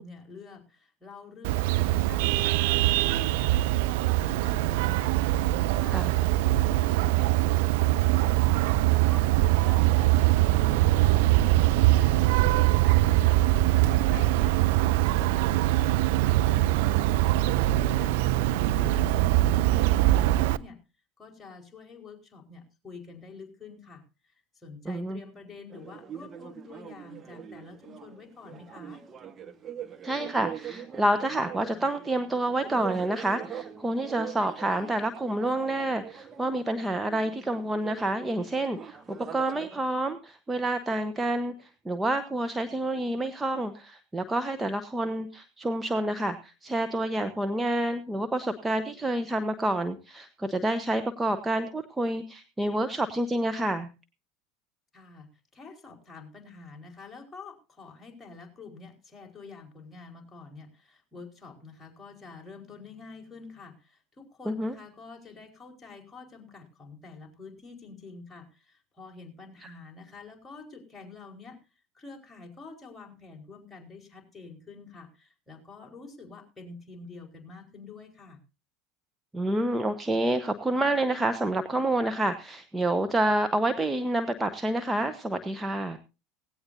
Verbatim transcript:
เนี่ยเลือกเล่าเรื่องที่มันน่าสนใจให้ฟังเนาะพอเราอ่านไปสักพักหนึ่งอะเราก็จะค่ะเริ่มเข้าใจแล้วว่าอ๋อเนี่ยก็จะช่วยให้เวิร์กช็อปเนี่ยคุยกันได้ลึกขึ้นค่ะสนใจอือฮึเตรียมประเด็นหรือว่ารวบรวมตัวอย่างจากแต่ละชุมชนไว้ก่อนไหมคะ ใช่ค่ะเราถ้าหากว่าจะต้องเตรียมตัวไว้ก่อนอะนะคะควรที่จะสอบถามแต่ละกลุ่มล่วงหน้าว่ามีปัญหาอะไรที่กังวลนะคะอย่างเช่นอุปกรณ์ไม่พร้อมเวลาต่างกันหรือว่ากลัวใช้เทคโนโลยีไม่คล่องแล้วก็ให้แต่ละคนชุมชนนะคะแชร์ตัวอย่างผลงานหรือว่าประสบการณ์ที่เคยทำมาก่อนก็จะได้ใช้ประกอบการพูดคุยในเวิร์กช็อปจริงๆอะค่ะ ค่ะแค่สอบถามปัญหานะคะแล้วก็ขอให้แต่ละกลุ่มเนี่ยแชร์ตัวอย่างผลงานมาก่อนเนี่ยเวิร์กช็อปนะคะก็จะเริ่มต้นได้ง่ายขึ้นค่ะทุกคนอือฮึนะคะก็จะได้เข้าใจข้อจำกัดของแต่ละพื้นที่จริงๆค่ะพอเห็นปัญหานะคะแล้วก็จุดแข็งเหล่าเนี้ยเครือข่ายก็จะวางแผนร่วมกันได้ชัดเจนขึ้นค่ะแล้วก็รู้สึกว่าเป็นทีมเดียวกันมากขึ้นด้วยค่ะอืมโอเคขอบคุณมากเลยนะคะสำหรับข้อมูลนะคะเดี๋ยวจะเอาไว้ไปนำไปปรับใช้นะคะสวัสดีค่ะ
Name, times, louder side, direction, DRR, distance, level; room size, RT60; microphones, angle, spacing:
voice 1, 0.0-16.9 17.4-20.8 21.2-29.0 54.9-71.6 71.9-78.4, left 4 dB, 15° left, 1 dB, 5.0 m, -47 dB
Vehicle horn car horn honking, 1.4-20.6, right 16 dB, 60° right, 0.6 m, -23 dB
voice 2, 24.9-25.2 30.0-53.9 64.5-64.7 69.6-69.7 79.3-86.0, right 1 dB, 10° right, 8 dB, 1.2 m, -28 dB
sound 1, 25.7-39.8, right 8 dB, 25° right, 1.5 m, -42 dB
17.5 x 17.0 x 2.8 m, 0.32 s
figure-of-eight pair, 70°, 0 cm